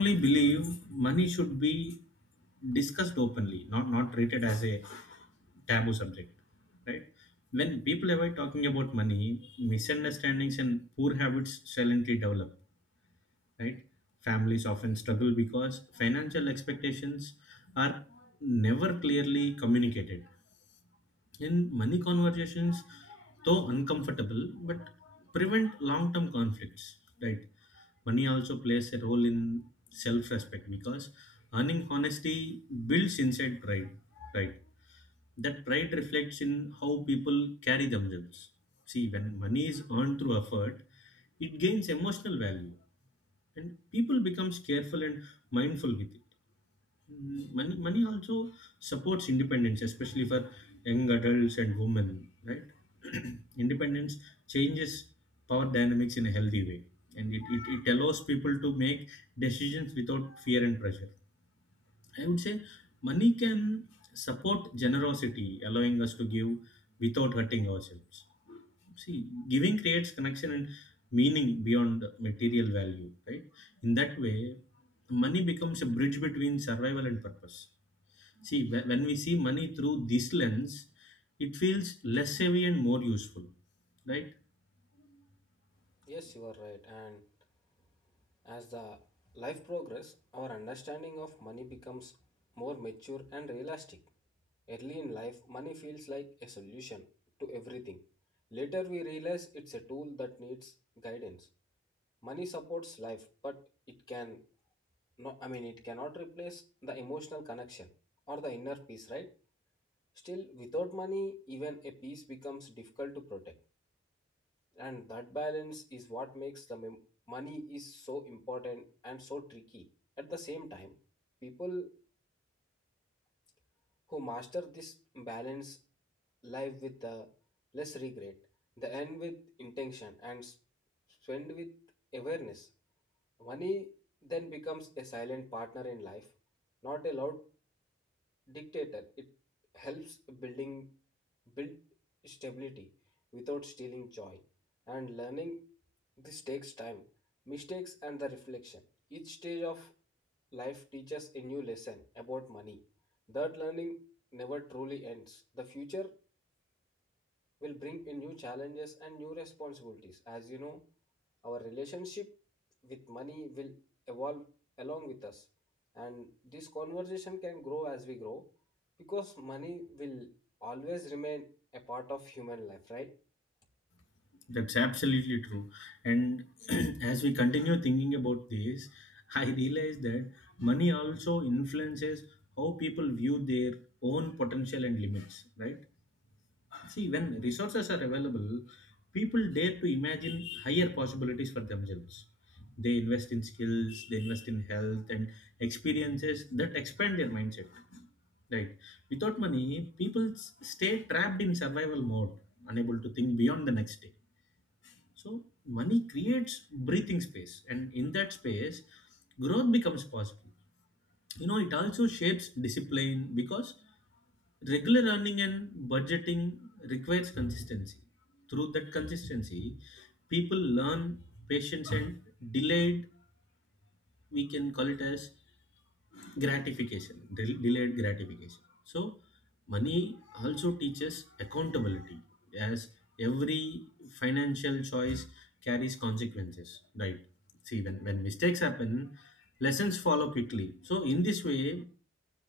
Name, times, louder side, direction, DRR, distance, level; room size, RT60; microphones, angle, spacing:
voice 1, 0.0-2.0 2.6-5.3 5.7-6.2 6.9-7.0 7.5-12.5 13.6-13.8 14.2-20.2 21.4-26.9 27.2-27.4 27.7-29.6 29.9-33.9 34.2-34.5 35.4-38.5 38.9-40.7 41.4-42.7 43.6-46.1 47.1-52.6 53.0-55.0 55.5-56.8 57.1-61.0 62.1-63.8 64.1-66.6 67.0-68.2 68.5-68.6 69.0-74.6 75.1-77.6 78.2-81.1 81.4-83.5 84.1-84.2 174.5-180.3 180.6-182.2 182.6-183.8 184.0-185.8 186.7-188.9 189.1-192.2 192.8-198.0 198.5-202.3 202.6-204.0 205.2-209.0 209.4-210.3 211.3-213.7 214.6-217.9 218.5-221.2 221.5-222.1 222.4-223.0 224.3-225.3 226.1-228.6 228.9-229.1 229.7-232.2 232.5-232.9 233.2-237.2 237.7-239.3 239.6-241.8, left 1 dB, 75° left, 6 dB, 1.3 m, -31 dB
voice 2, 86.1-87.2 88.4-89.0 89.3-92.1 92.6-94.0 94.7-97.0 97.4-98.0 98.5-100.7 101.0-101.5 102.2-103.6 104.1-104.4 105.2-107.9 108.3-109.3 110.2-113.5 114.8-117.0 117.3-119.8 120.2-120.9 121.4-121.9 124.1-125.8 126.4-127.3 127.7-128.4 128.8-130.5 131.2-131.7 132.1-132.7 133.4-133.9 134.2-136.2 136.8-137.4 138.5-139.2 139.7-140.8 141.6-141.7 142.2-142.9 143.3-144.4 144.9-145.6 146.2-147.0 147.5-148.8 149.1-149.9 150.5-152.8 153.3-154.0 154.3-156.1 157.6-160.8 161.4-162.3 162.8-163.7 164.1-164.4 164.8-165.4 165.9-168.4 169.1-170.3 170.6-171.4 171.7-173.1, left 1 dB, 20° left, -2 dB, 2.3 m, -41 dB
21.5 x 7.9 x 2.4 m, 0.38 s
head